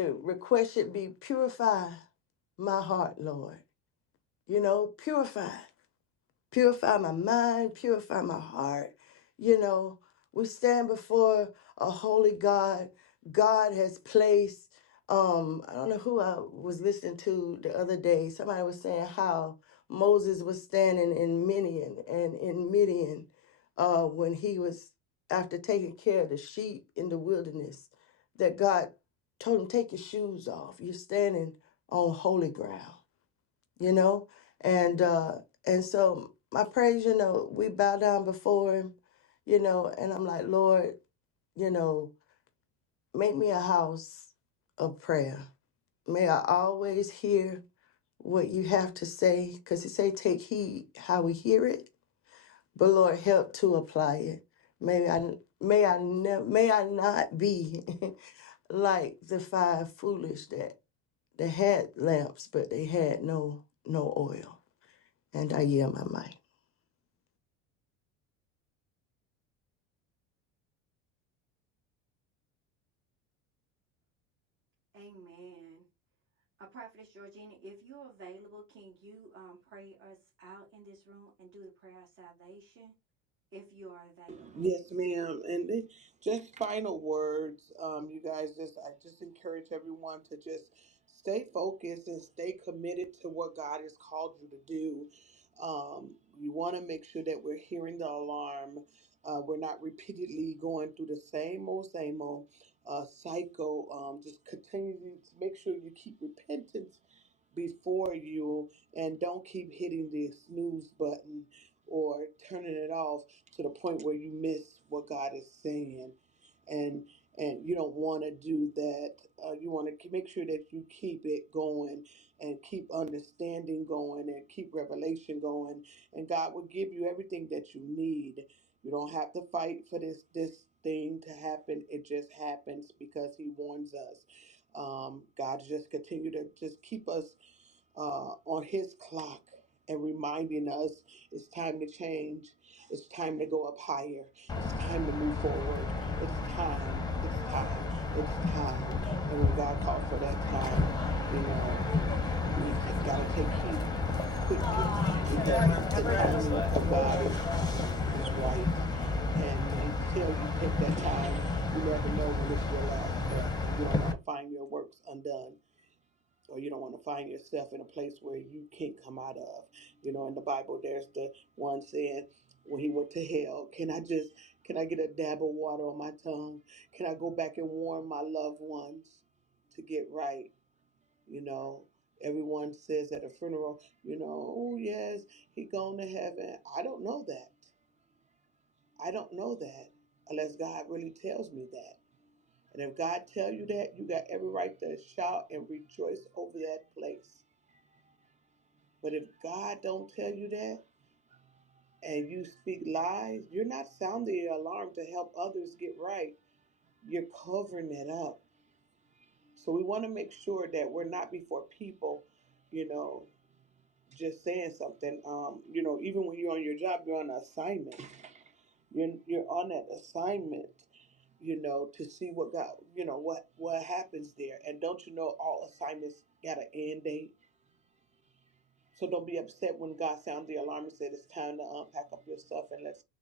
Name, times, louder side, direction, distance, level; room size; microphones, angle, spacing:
voice 1, 0.0-2.0 2.6-3.6 4.5-5.7 6.5-8.9 9.4-10.0 10.4-11.5 11.8-12.9 13.3-14.6 15.1-19.5 19.9-23.2 23.8-24.8 25.3-27.8 28.4-28.9 29.4-31.5 31.9-33.0 33.8-34.2 34.6-38.9 39.5-41.0 41.6-42.1 43.1-44.2 44.8-45.5 46.1-47.6 48.2-51.8 52.8-54.4 54.8-60.7 61.4-63.6 63.9-64.5 65.3-66.3, left 9 dB, 40° left, 0.5 m, -28 dB
voice 2, 74.9-75.9 76.6-82.9 83.5-84.6, right 3 dB, 40° right, 1.3 m, -51 dB
voice 3, 84.3-90.9 91.2-98.8 99.2-102.4 102.8-106.9 107.5-108.6 108.9-116.1 116.7-128.3 128.8-137.5 137.9-139.6 139.9-151.9 152.5-153.9 154.4-157.5 158.1-165.6 166.5-172.3 172.7-179.0 179.9-180.5 181.3-181.8 182.2-187.5 189.0-189.9 190.3-191.9 192.7-197.2 199.0-200.8 202.0-206.3 207.0-208.4 209.6-212.2 212.7-213.3 214.1-218.4 218.9-220.7 220.9-221.1 221.4-226.1 226.4-227.3 229.0-233.0, right 4 dB, 20° right, 0.8 m, -36 dB
sound 1, 144.5-164.1, left 3 dB, 10° left, 0.8 m, -31 dB
3.7 x 2.0 x 3.7 m
supercardioid pair, 95°, 33 cm